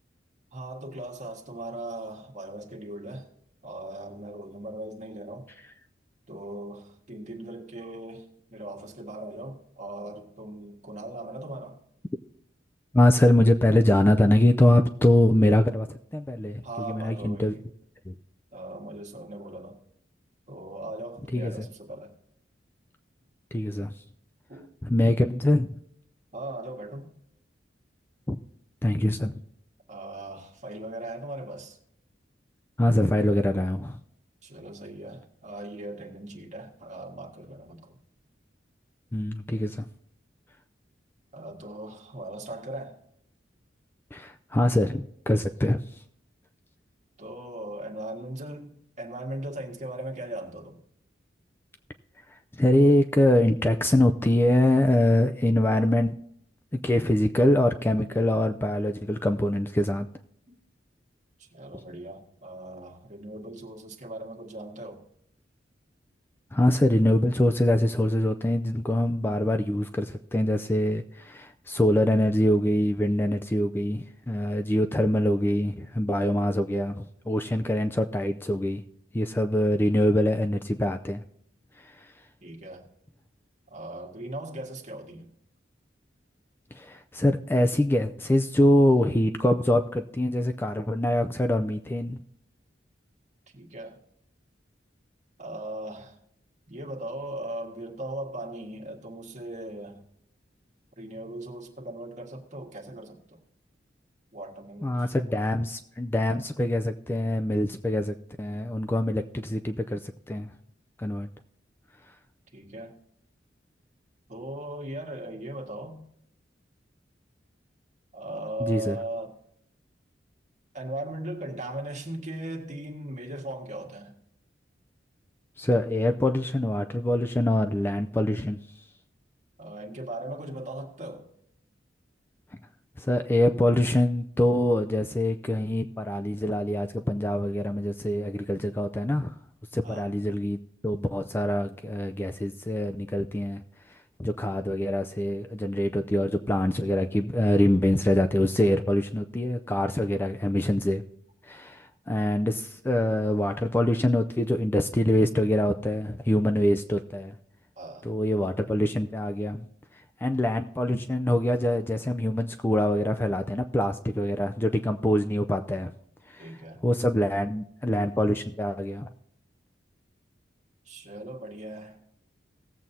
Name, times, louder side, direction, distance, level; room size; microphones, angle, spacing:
voice 1, 0.5-3.3 3.6-5.5 6.3-11.8 16.6-17.6 18.5-19.8 20.5-22.1 24.5-24.7 26.3-27.1 29.9-31.8 34.4-38.0 41.3-43.0 47.2-50.8 60.5-60.6 61.4-65.0 82.4-82.9 83.7-85.3 93.5-94.0 95.4-96.2 96.7-100.0 101.0-103.4 104.3-105.3 106.2-106.4 112.5-113.0 114.3-116.0 118.1-119.4 120.7-124.1 129.6-131.3 139.8-140.1 157.8-158.1 166.4-166.9 170.8-172.0, right 1 dB, 40° right, 1.7 m, -38 dB
voice 2, 12.9-15.9 16.1-16.6 16.9-17.5 18.1-18.2 21.3-21.7 23.5-23.9 24.8-25.7 28.3-28.4 28.8-29.4 32.8-34.0 39.1-39.8 44.1-45.8 52.6-56.1 56.7-60.1 66.5-78.8 79.1-81.2 86.7-92.2 104.8-110.5 111.0-111.3 118.6-119.0 125.6-128.6 133.0-139.3 139.7-140.6 140.8-143.6 144.2-151.0 151.5-157.4 158.0-159.6 160.2-165.9 166.3-166.5 166.8-169.1, left 1 dB, 10° left, 0.4 m, -24 dB
18.5 x 7.5 x 2.8 m
head